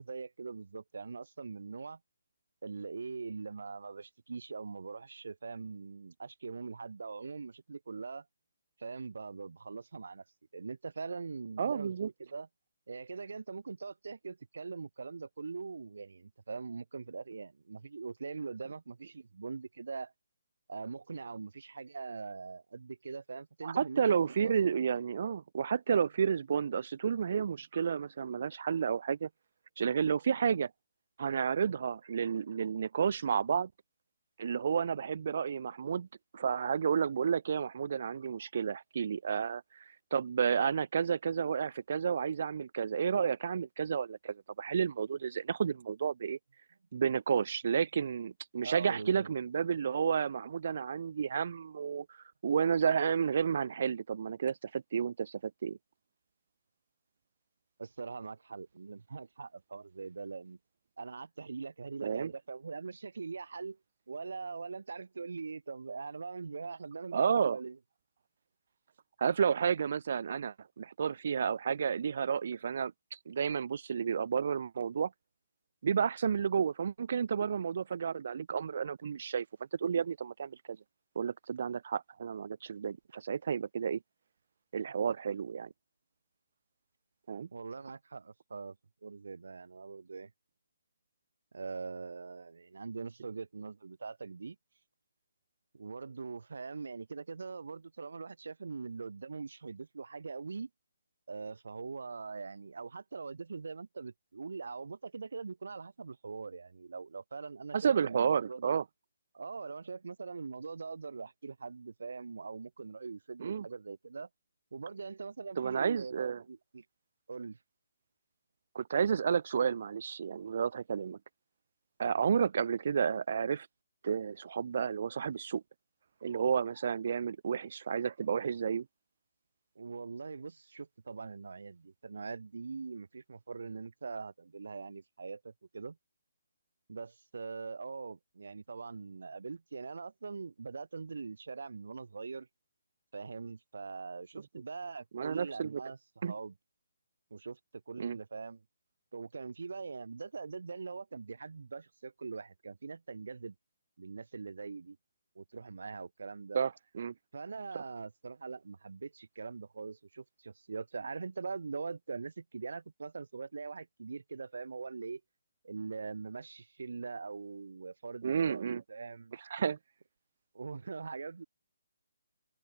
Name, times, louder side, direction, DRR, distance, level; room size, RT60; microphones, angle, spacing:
voice 1, 0.0-2.0 2.6-8.3 8.8-10.2 10.5-12.5 12.9-20.1 20.7-24.2 24.4-24.5 48.6-49.3 57.8-60.6 61.0-63.8 64.1-67.8 87.5-88.8 89.0-90.3 91.5-94.6 95.7-100.7 101.3-108.8 109.3-114.3 114.7-116.8 117.3-117.6 122.0-122.2 129.8-136.0 136.9-142.5 143.1-146.5 147.3-148.6 149.1-153.6 154.0-155.0 155.4-156.6 157.3-165.2 165.6-169.4 170.5-171.4, right 4 dB, 70° right, 1.9 m, -42 dB
voice 2, 11.6-12.1 23.6-29.3 29.8-30.7 31.2-33.7 34.4-36.1 36.3-39.8 40.1-46.4 46.9-52.1 52.4-55.8 62.0-62.3 67.1-67.6 69.2-72.9 73.2-75.1 75.8-79.4 79.7-80.8 81.1-84.0 84.7-85.7 87.3-87.5 107.7-108.8 113.4-113.6 115.6-116.4 118.7-121.2 122.0-123.7 124.0-125.6 126.2-128.8 145.1-145.8 146.2-146.3 148.0-148.2 156.5-157.1 168.2-168.8 169.5-169.8, right 7 dB, 50° right, 1.8 m, -31 dB
open air
hypercardioid pair, 160°, 0 cm